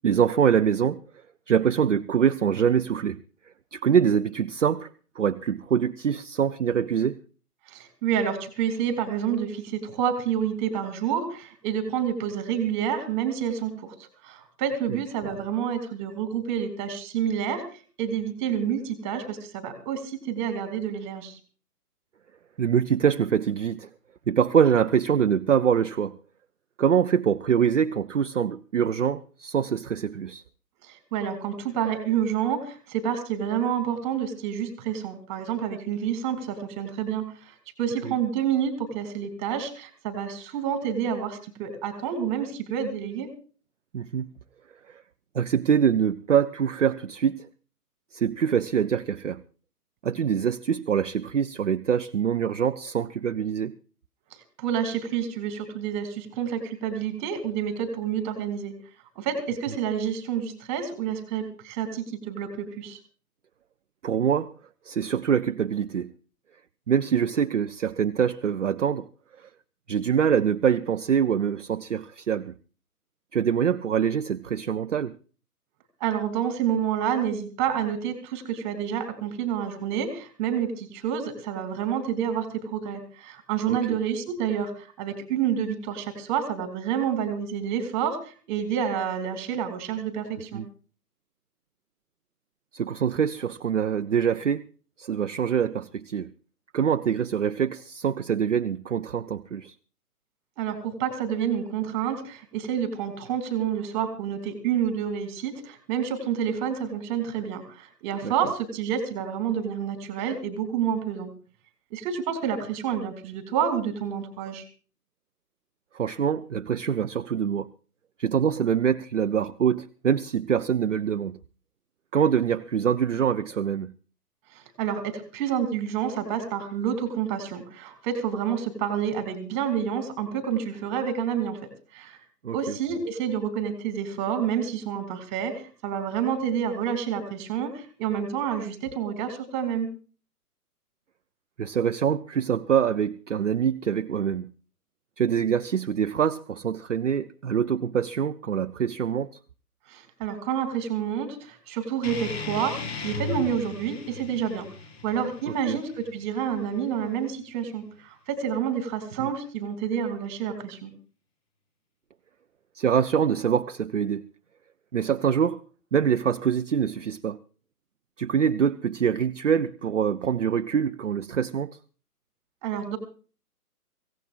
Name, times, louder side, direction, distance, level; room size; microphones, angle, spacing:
voice 1, 0.0-1.0 1.5-3.2 3.7-4.9 5.2-7.2 22.6-23.9 24.3-26.2 26.8-30.4 38.0-38.1 43.9-44.3 44.9-45.0 45.3-47.5 48.1-49.4 50.0-53.8 64.0-64.5 64.9-66.1 66.9-69.1 69.4-69.5 69.9-72.5 73.3-75.2 83.7-84.0 90.5-90.7 92.7-94.7 95.0-96.3 96.7-99.7 108.2-108.5 115.9-117.7 118.2-121.4 122.1-123.9 132.4-132.8 141.6-144.5 145.2-149.3 155.7-155.8 159.2-159.3 162.8-164.2 164.9-165.6 165.9-167.4 168.2-171.8, right 8 dB, 50° right, 0.6 m, -24 dB
voice 2, 7.7-17.6 18.0-21.4 30.8-43.3 54.6-58.7 59.2-63.0 76.0-90.6 100.6-111.3 111.9-114.6 124.5-131.6 131.9-132.2 132.5-139.9 149.9-154.7 155.0-160.9 172.6-173.0, right 8 dB, 20° right, 2.4 m, -29 dB
sound 1, 152.0-157.1, left 3 dB, 40° left, 1.9 m, -36 dB
24.5 x 16.5 x 2.4 m
figure-of-eight pair, 145°, 47 cm